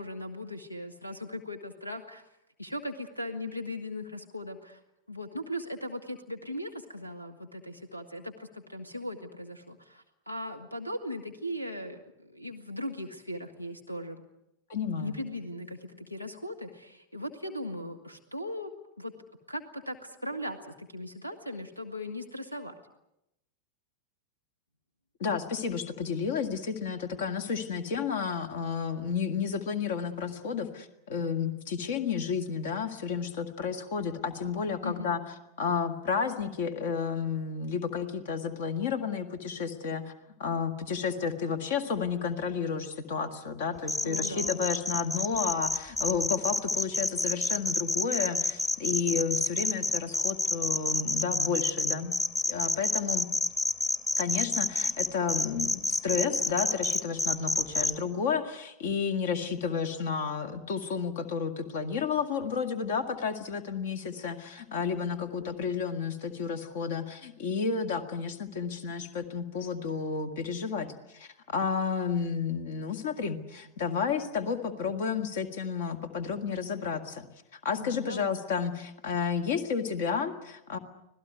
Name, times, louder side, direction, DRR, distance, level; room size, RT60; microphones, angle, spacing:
voice 1, 0.0-2.2 2.6-4.8 5.1-14.2 15.0-18.7 19.0-19.1 19.5-22.7 34.8-35.1 44.0-44.6 77.8-78.4, left 1 dB, 90° left, 9 dB, 1.5 m, -38 dB
voice 2, 14.7-15.2 25.2-35.2 35.6-40.1 40.4-52.1 52.5-53.3 54.2-77.3 77.5-80.8, left 6 dB, 55° left, 10 dB, 2.0 m, -31 dB
sound 1, 43.9-57.9, left 2 dB, 15° left, 1.6 m, -28 dB
25.5 x 18.0 x 9.4 m, 0.85 s
figure-of-eight pair, 90°, 0 cm